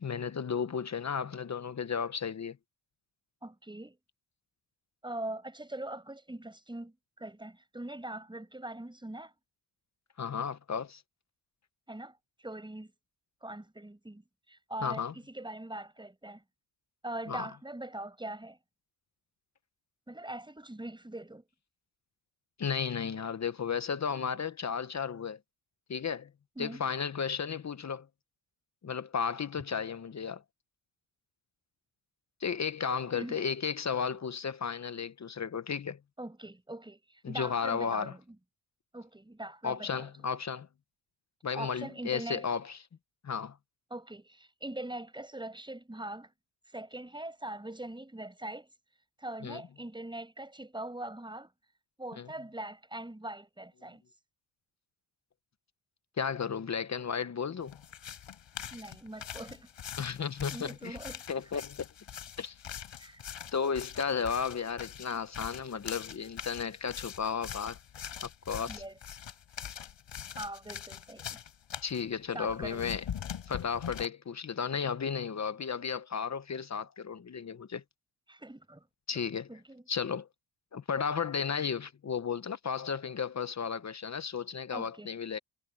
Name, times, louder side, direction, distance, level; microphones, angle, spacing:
voice 1, 0.0-2.6 10.2-11.0 14.8-15.1 17.3-17.5 22.6-25.4 25.9-26.3 26.6-28.1 28.8-30.4 32.4-36.0 37.2-38.1 39.6-40.7 41.4-42.8 43.2-43.6 49.4-49.6 52.2-52.3 56.2-57.8 60.0-61.0 61.3-61.7 62.4-62.6 63.5-67.8 68.2-68.8 71.8-73.0 73.5-77.8 79.1-79.5 79.9-80.3 80.7-85.4, left 6 dB, 35° left, 0.9 m, -34 dB
voice 2, 3.4-4.0 5.0-9.3 11.9-12.9 13.4-16.4 17.0-18.6 20.1-21.4 26.5-26.9 33.1-33.4 36.2-38.4 38.9-40.1 41.5-42.5 43.9-46.3 46.7-48.7 49.2-51.5 52.0-54.0 58.7-59.7 60.5-61.2 61.5-61.6 63.0-63.2 68.7-69.0 70.3-71.4 72.3-72.9 78.3-78.9 79.5-79.8 84.7-85.1, right 1 dB, 10° right, 6.8 m, -42 dB
Counting Bills, 57.7-72.0 72.5-74.1, left 9 dB, 75° left, 7.3 m, -43 dB
wide cardioid pair, 130°, 46 cm